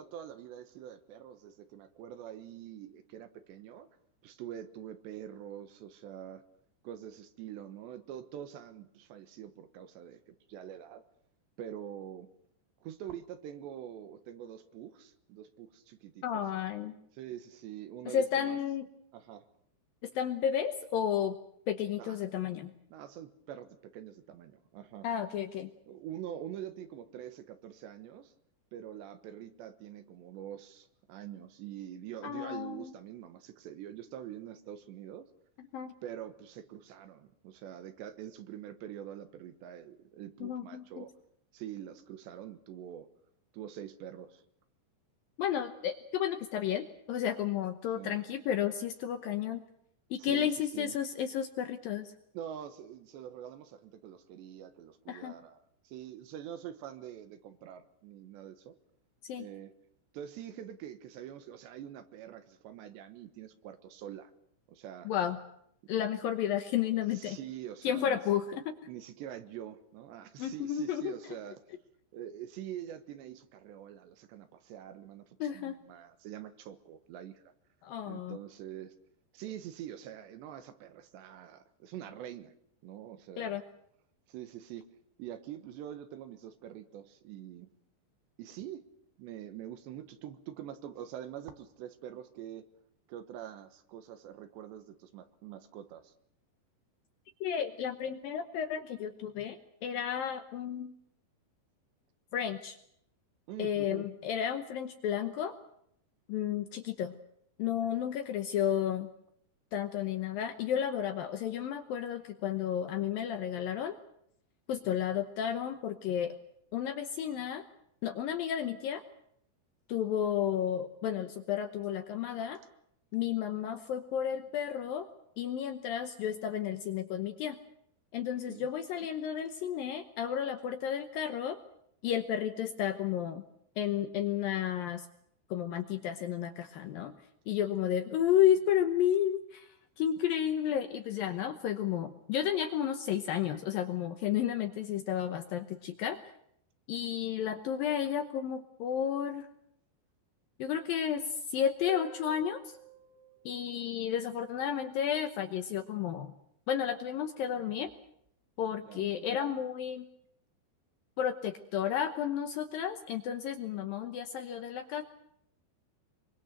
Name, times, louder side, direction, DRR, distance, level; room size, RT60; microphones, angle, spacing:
voice 1, 0.0-3.9 4.2-6.4 6.8-10.2 10.5-11.0 11.6-12.3 12.8-16.4 17.2-18.6 19.1-19.5 22.0-22.2 22.9-25.1 25.9-28.3 28.7-35.3 36.0-41.1 41.5-43.1 43.5-44.4 48.0-48.2 50.2-51.0 52.3-58.8 59.4-59.7 60.1-64.3 64.7-65.1 67.1-68.2 68.9-71.6 72.1-77.5 78.1-79.0 79.3-82.5 82.8-83.6 84.3-84.9 85.2-87.7 88.4-88.8 89.2-92.7 93.1-96.1 103.5-104.1 114.8-115.0 128.5-128.7 158.9-159.1, right 10 dB, 80° right, 10 dB, 3.4 m, -45 dB
voice 2, 16.2-17.0 18.1-18.9 20.0-21.4 21.7-22.7 25.0-25.7 32.2-32.9 35.7-35.9 40.4-41.1 45.4-49.6 50.1-52.1 55.1-55.3 59.2-59.5 65.1-65.4 65.9-67.4 67.8-68.8 70.4-71.1 75.4-75.8 77.8-78.4 83.4-83.6 97.4-100.9 102.3-102.8 103.6-105.6 106.3-107.1 107.6-109.1 109.7-114.0 114.7-116.4 116.7-117.7 118.0-119.0 119.9-122.6 123.1-125.1 125.4-127.6 128.1-131.6 132.0-133.4 133.8-135.1 135.5-137.1 137.5-146.2 146.9-149.5 150.6-152.7 153.5-156.3 156.7-157.9 158.6-160.1 161.2-165.0, left 9 dB, 70° left, 8 dB, 2.3 m, -32 dB
Harp, 151.9-154.4 157.9-158.0, right 3 dB, 15° right, 1.9 m, -48 dB
24.5 x 24.0 x 6.7 m, 0.71 s
omnidirectional pair, 5.2 m